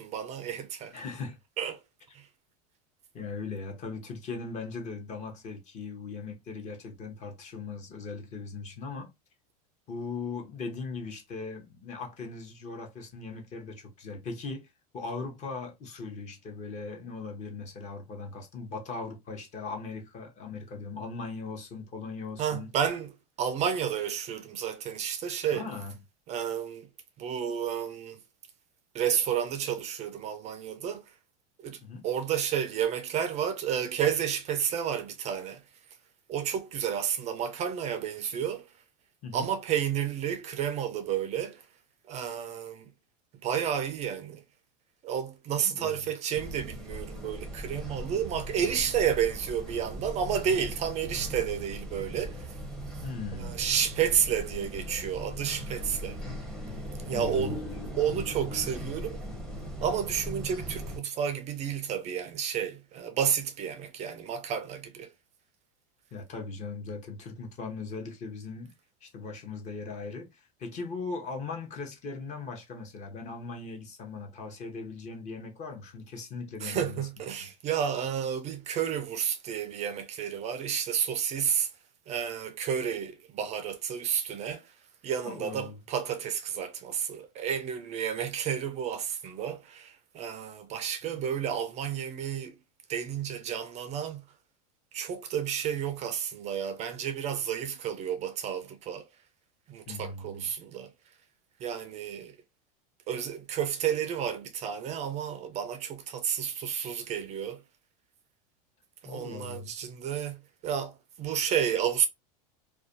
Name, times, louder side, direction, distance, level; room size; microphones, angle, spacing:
voice 1, 0.0-1.0 1.6-1.8 2.1-2.3 22.4-23.1 23.4-25.7 26.3-26.9 27.2-28.2 28.9-31.1 31.6-35.6 36.3-38.7 39.3-41.7 42.1-42.9 43.4-44.4 45.0-52.6 53.4-56.2 57.1-57.6 58.0-59.2 59.8-65.1 76.6-81.7 82.1-84.8 85.0-92.6 92.9-94.2 94.9-99.1 99.7-100.9 101.6-102.4 103.1-107.6 109.0-112.1, right 8 dB, 35° right, 0.3 m, -31 dB
voice 2, 0.9-1.4 3.1-9.1 9.9-22.7 25.5-25.9 31.8-32.1 39.2-39.5 45.5-46.1 53.0-53.6 57.1-57.6 66.1-68.7 69.0-77.0 85.2-85.8 91.1-91.3 99.9-100.5 109.0-109.7, left 4 dB, 35° left, 0.8 m, -39 dB
sound 1, 46.4-61.0, equal, 5° left, 0.7 m, -39 dB
2.4 x 2.2 x 2.5 m
hypercardioid pair, 110°, 20 cm